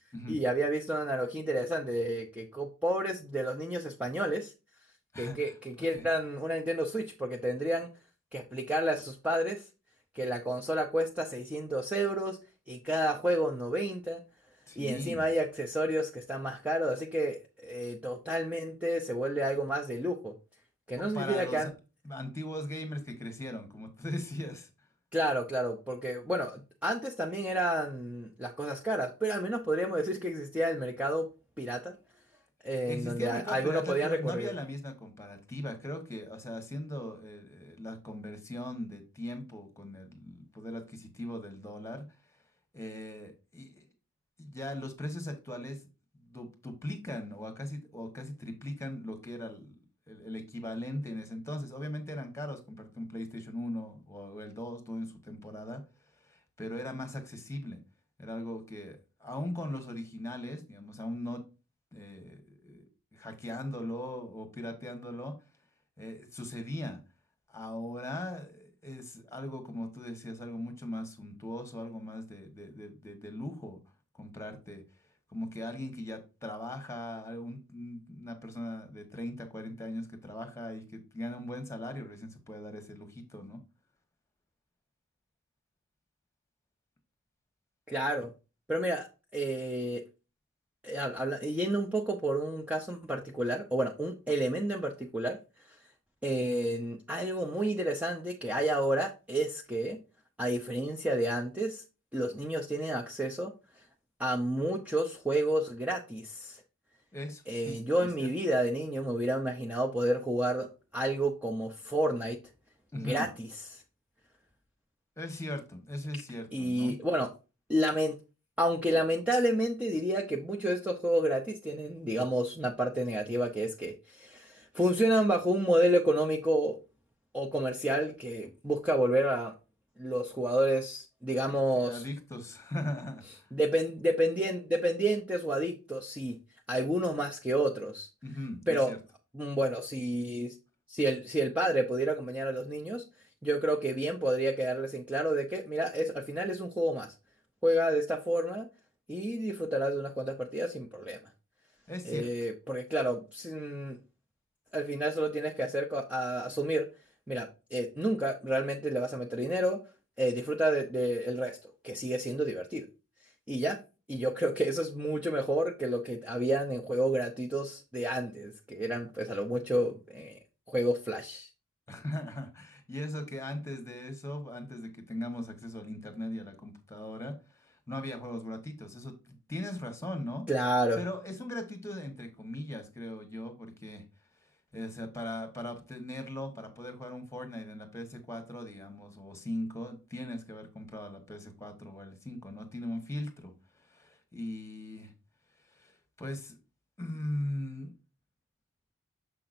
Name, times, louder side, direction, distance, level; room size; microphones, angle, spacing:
voice 1, 0.3-4.5 5.2-7.9 8.3-9.6 10.1-12.4 12.7-14.2 14.8-20.3 20.9-21.7 25.1-31.3 31.6-31.9 32.6-34.5 87.9-88.3 88.7-89.1 89.3-90.0 90.8-95.4 96.2-100.0 100.4-101.8 102.1-103.5 104.2-106.6 107.5-110.7 110.9-112.4 112.9-113.8 116.5-117.3 117.7-118.2 118.6-126.8 127.3-129.5 130.0-132.0 133.5-136.4 136.7-138.1 138.7-138.9 139.3-140.6 140.9-143.0 143.4-147.1 147.6-148.7 149.1-151.2 152.1-154.0 154.7-156.9 157.3-159.8 160.2-161.6 161.8-162.9 163.5-163.8 164.1-170.4 170.7-171.5 180.5-181.0, right 1 dB, 5° right, 0.6 m, -30 dB
voice 2, 5.1-5.5 5.9-6.1 14.7-15.2 21.0-21.7 22.0-24.7 32.9-42.1 42.7-43.9 44.4-45.8 46.1-49.8 50.1-55.8 56.2-57.8 58.2-61.4 61.9-62.8 63.1-65.4 66.0-67.0 67.5-73.8 74.1-74.8 75.3-83.6 107.1-108.3 112.9-113.3 115.2-117.0 131.7-133.5 138.2-139.0 151.9-152.3 171.9-180.5 181.0-184.0 184.7-193.5 193.8-195.1 195.7-195.9 196.2-196.6 197.0-197.9, left 1 dB, 15° left, 1.3 m, -39 dB
6.8 x 5.8 x 2.6 m
head